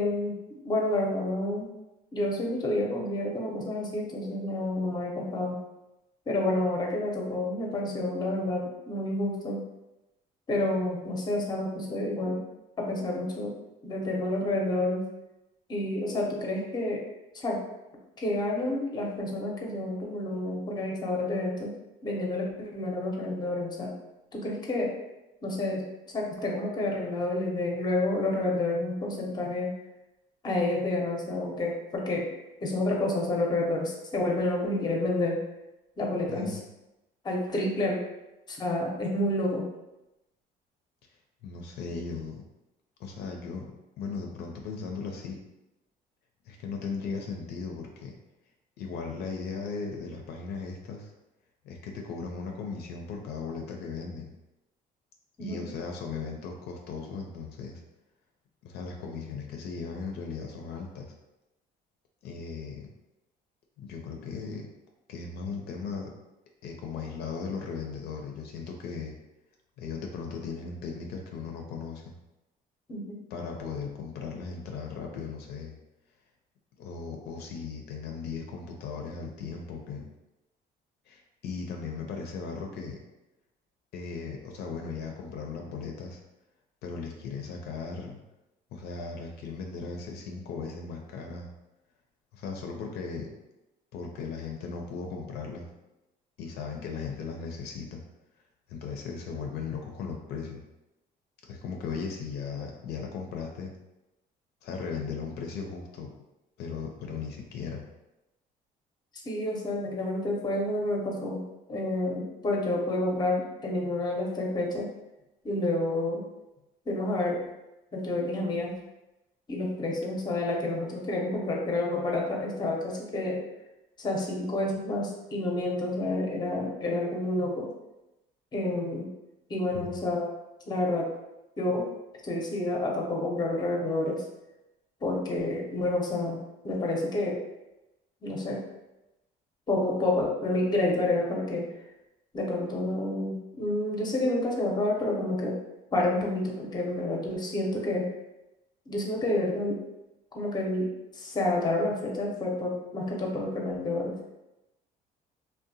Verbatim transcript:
Bueno, la verdad, yo soy justo de conciertos o cosas así, entonces no, no me había contado. Pero bueno, ahora que me tocó, me pareció la verdad muy justo. Pero no sé, o sea, me puse igual a pensar mucho del tema de los revendedores. Y, o sea, ¿tú crees que, o sea, que ganan las personas que son como los organizadores de eventos vendiéndole primero a los revendedores? O sea, ¿tú crees que, no sé, o sea, que esté como que arreglado y les den luego los revendedores un porcentaje a ellos de ganancia o qué? Porque eso es otra cosa, o sea, los revendedores se vuelven locos y quieren vender las Mm, boletas al triple, o sea, es muy loco. No sé, yo, o sea, yo, bueno, de pronto pensándolo así, es que no tendría sentido porque igual la idea de, de las páginas estas es que te cobran una comisión por cada boleta que venden. Y, o Ujú. sea, son eventos costosos, entonces, o sea, las comisiones que se llevan en realidad son altas. Eh, yo creo que, que es más un tema eh, como aislado de los revendedores. Yo siento que ellos de pronto tienen técnicas que uno no conoce Ujú. para poder comprar las entradas rápido, no sé. O, o si tengan diez computadores al tiempo, ¿qué? Y también me parece barro que, eh, o sea, bueno, ya compraron las boletas, pero les quieren sacar, o sea, las quieren vender a veces cinco veces más caras, o sea, solo porque, porque la gente no pudo comprarlas y saben que la gente las necesita, entonces se, se vuelven locos con los precios. Entonces como que, oye, si ya, ya la compraste, o sea, revenderla a un precio justo, pero, pero ni siquiera. Sí, o sea, realmente fue lo que me pasó. Eh, pues yo no pude comprar en ninguna de las tres fechas y luego fuimos a ver, pues yo y mis amigas y los precios, o sea, de la que nosotros queríamos comprar, que era la más barata, estaba casi que, o sea, cinco veces más y no miento, o sea, era, era algo muy loco. Em, y bueno, o sea, la verdad, yo estoy decidida a tampoco comprar revendedores porque, bueno, o sea, me parece que, no sé, poco a poco, no mi granito de arena porque de pronto no, mm, yo sé que nunca se va a acabar, pero como que para un poquito, porque en verdad yo siento que, yo siento que de verdad, como que el- se agotaron las fechas fue por, más que todo por los revendedores.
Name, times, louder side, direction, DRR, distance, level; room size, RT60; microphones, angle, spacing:
voice 1, 0.0-1.7 2.1-5.6 6.3-9.6 10.5-12.4 12.8-13.5 13.8-15.0 15.7-17.0 17.3-17.6 18.2-21.7 22.0-23.9 24.3-24.9 25.4-25.8 26.1-29.7 30.4-32.3 32.6-35.4 36.0-36.5 37.2-38.0 38.5-39.6 55.4-55.7 72.9-73.2 109.2-111.4 111.7-114.9 115.4-116.2 116.9-117.4 117.9-118.7 119.5-123.4 124.0-127.7 128.5-129.1 129.5-130.3 130.7-131.1 131.6-131.8 132.2-134.2 135.0-136.4 136.6-137.4 138.2-138.6 139.7-141.6 142.3-145.6 145.9-148.0 148.9-149.8 150.3-154.1, left 2 dB, 25° left, -1 dB, 0.6 m, -29 dB
voice 2, 36.3-36.6 41.4-42.4 43.0-43.7 44.0-45.4 46.5-48.1 48.8-51.1 51.6-54.3 55.4-57.8 58.6-61.1 62.2-62.9 63.8-64.7 65.1-66.1 66.6-69.2 69.8-72.1 73.3-75.7 76.8-80.1 81.1-83.0 83.9-86.2 86.8-88.2 88.7-91.5 92.3-93.3 93.9-95.7 96.4-98.0 98.7-100.6 101.4-103.7 104.6-106.1 106.6-107.8 129.7-130.0, left 5 dB, 75° left, 1 dB, 0.4 m, -37 dB
2.7 x 2.1 x 2.6 m, 0.97 s
cardioid pair, 110°, 17 cm